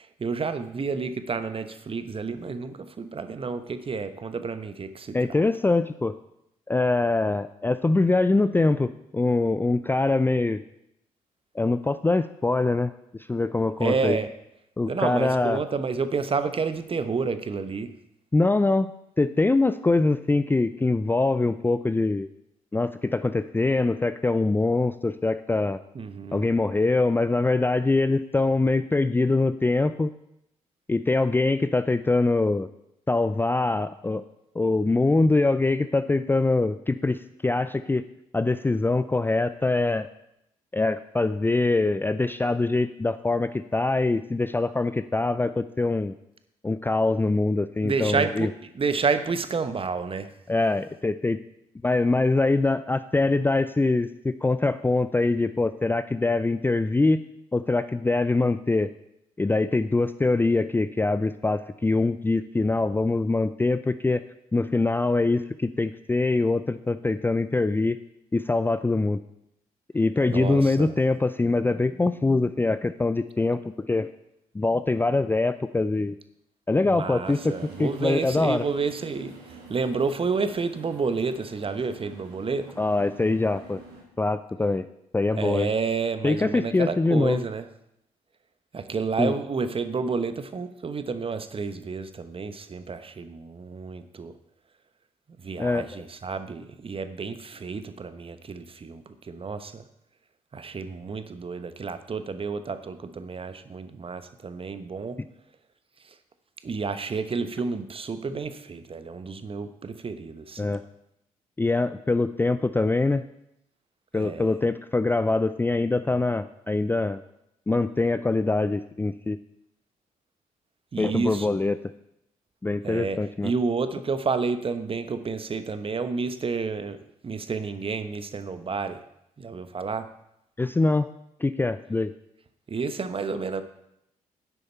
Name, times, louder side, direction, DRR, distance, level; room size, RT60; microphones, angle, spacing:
voice 1, 0.0-5.4 13.8-14.3 14.9-17.9 25.9-26.5 47.8-50.3 70.3-70.9 76.8-82.7 85.4-87.7 88.7-94.3 95.4-99.8 100.5-105.2 106.6-110.8 114.1-114.5 120.9-121.6 122.8-123.2 123.4-127.0 127.2-129.0 129.4-130.1 132.7-133.6, right 4 dB, 30° right, 11 dB, 1.0 m, -30 dB
voice 2, 5.1-6.2 6.7-10.6 11.5-12.9 13.3-14.2 14.8-15.6 18.3-18.9 19.2-22.3 22.7-25.8 26.3-30.1 30.9-32.7 33.1-34.2 34.6-38.0 38.3-40.1 40.7-46.1 46.6-48.5 50.5-51.4 51.8-57.2 57.5-58.9 59.4-64.2 64.5-68.0 68.3-69.2 69.9-74.1 74.5-76.2 76.7-78.7 82.8-83.8 84.2-84.9 85.1-85.7 86.2-87.4 89.2-89.3 95.6-95.9 105.2-105.3 110.6-110.8 111.6-113.2 114.1-117.2 117.7-119.4 121.0-121.7 122.6-123.5 130.6-131.1 131.4-132.1, left 3 dB, 10° left, 12 dB, 0.4 m, -23 dB
e-Train Arrives Departs, 77.2-84.0, right 4 dB, 65° right, 2.4 m, -47 dB
11.0 x 9.8 x 4.4 m, 0.81 s
figure-of-eight pair, 45°, 18 cm